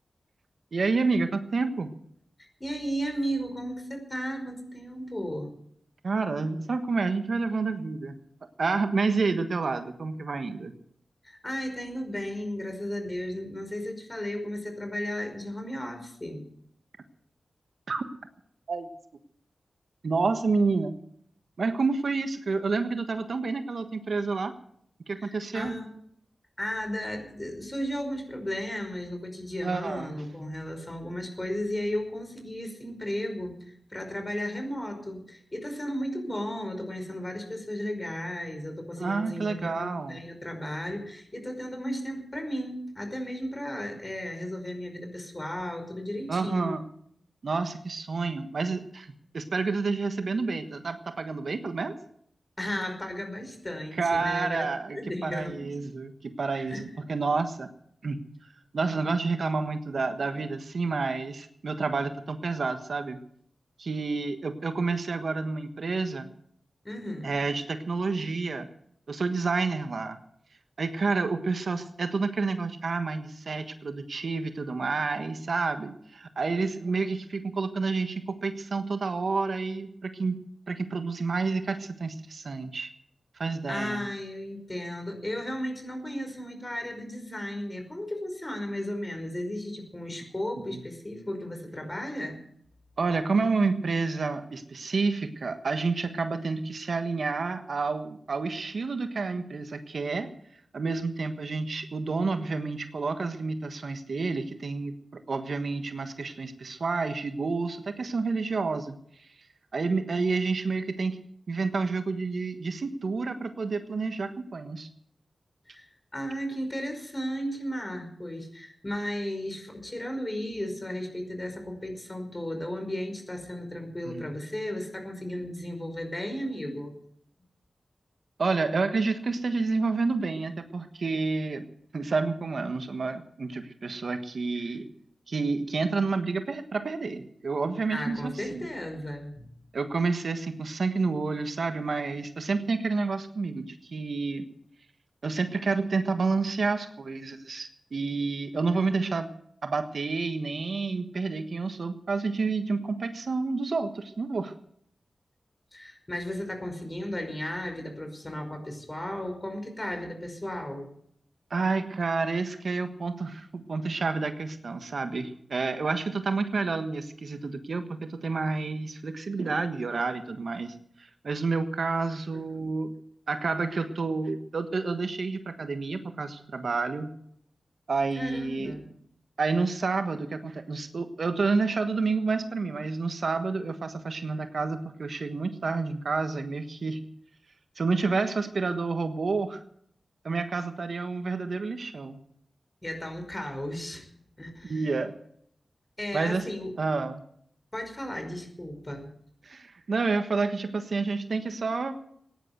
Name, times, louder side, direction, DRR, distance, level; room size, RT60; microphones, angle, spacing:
voice 1, 0.7-1.9 6.0-8.1 8.6-10.7 17.9-18.0 18.7-18.9 20.0-20.9 21.6-24.5 25.1-25.7 29.6-30.2 39.0-40.2 46.3-46.8 47.4-49.1 49.3-51.9 53.9-57.7 58.0-58.2 58.7-63.2 63.8-66.3 67.2-68.7 69.1-70.2 70.8-80.4 80.7-82.9 83.4-84.0 90.7-90.8 93.0-100.3 100.7-109.0 109.7-111.2 111.5-114.9 124.0-124.2 128.4-131.7 131.9-134.9 135.3-138.6 139.7-144.4 145.2-149.3 149.6-154.5 161.5-172.9 173.3-177.1 177.9-178.7 179.4-187.0 187.8-189.6 190.2-192.2 194.6-195.2 196.1-196.4 196.8-197.2 199.5-202.1, right 4 dB, 70° right, 8 dB, 1.3 m, -29 dB
voice 2, 2.6-5.5 11.2-16.4 25.2-25.9 26.6-46.8 52.6-54.7 54.9-55.7 56.7-56.9 66.8-67.3 83.7-92.4 115.7-126.9 137.9-139.5 155.7-160.9 172.3-172.7 178.2-178.9 192.8-194.0 194.4-194.9 196.0-196.7 197.7-199.1, equal, 25° left, 5 dB, 5.5 m, -35 dB
17.0 x 10.5 x 8.0 m, 0.67 s
cardioid pair, 45°, 0 cm